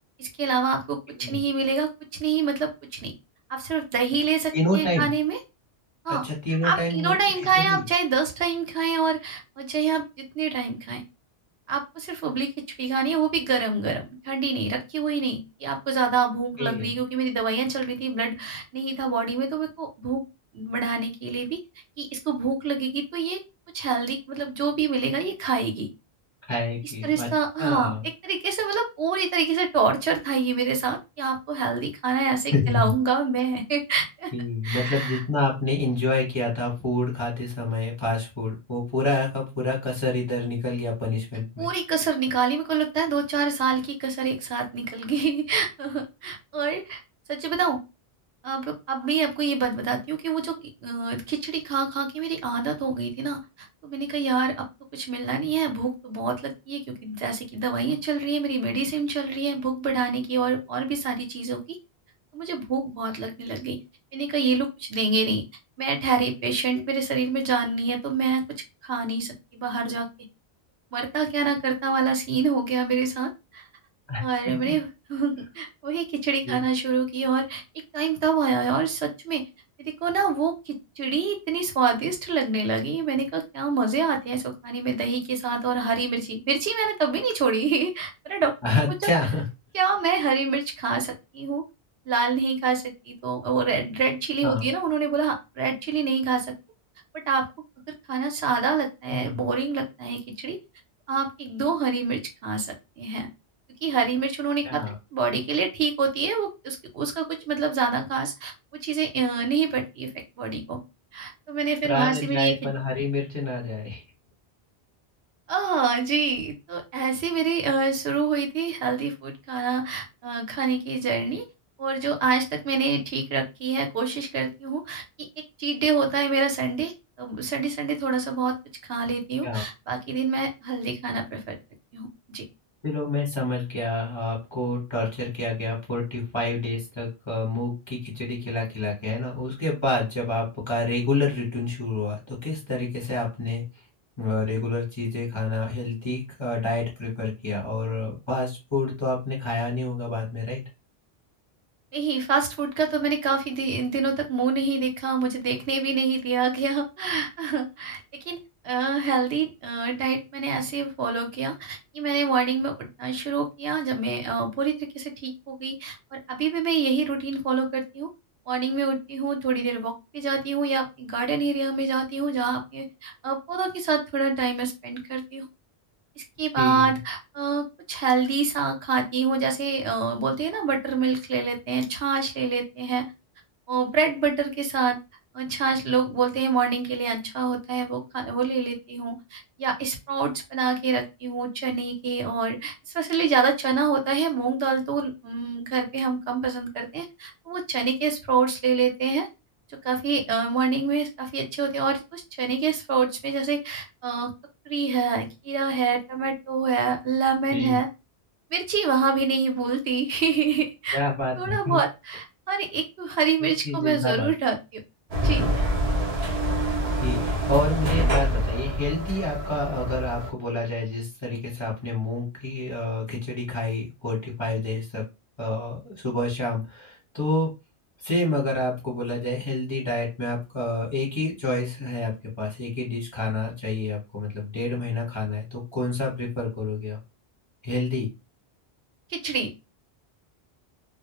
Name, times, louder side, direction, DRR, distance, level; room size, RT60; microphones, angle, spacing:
voice 1, 0.2-1.9 2.2-3.1 3.5-5.4 6.0-6.2 6.6-11.0 11.7-12.5 12.8-20.2 20.5-21.6 22.0-23.4 23.7-25.9 27.0-27.9 28.2-34.3 34.6-35.2 41.6-47.0 47.3-47.8 48.4-50.5 50.8-54.7 54.9-61.8 62.3-63.8 64.1-65.4 65.8-68.4 68.8-70.1 70.9-73.6 74.2-77.6 77.9-79.4 80.0-88.5 89.7-91.6 92.1-96.5 97.1-97.5 98.1-100.6 101.1-103.3 103.8-104.8 105.1-108.5 108.8-110.1 110.4-110.8 111.1-112.5 115.5-121.4 121.8-125.0 125.6-126.9 127.2-128.5 128.9-131.6 131.9-132.4 151.9-158.0 158.3-158.4 158.6-168.1 168.5-175.5 176.4-183.1 183.7-185.0 185.3-199.3 199.8-204.3 204.7-207.9 208.5-211.0 211.4-214.8 215.2-215.4 239.1-239.5, right 5 dB, 75° right, 4 dB, 0.9 m, -26 dB
voice 2, 4.5-5.1 6.1-7.2 7.5-7.8 16.6-16.9 26.5-27.3 27.6-28.0 32.5-32.9 34.3-41.7 74.1-74.7 76.5-76.6 88.6-89.4 94.4-94.6 99.1-99.4 104.6-104.9 111.8-114.0 129.4-129.6 132.8-143.6 144.2-150.6 176.6-176.9 207.5-207.8 210.9-211.8 213.6-214.3 217.0-225.0 225.4-227.5 228.0-232.1 232.4-237.0 237.6-238.1, left 2 dB, 30° left, -2 dB, 1.0 m, -28 dB
sound 1, 215.1-220.3, equal, 45° right, 0.5 m, -25 dB
2.2 x 2.1 x 2.9 m, 0.25 s
omnidirectional pair, 1.1 m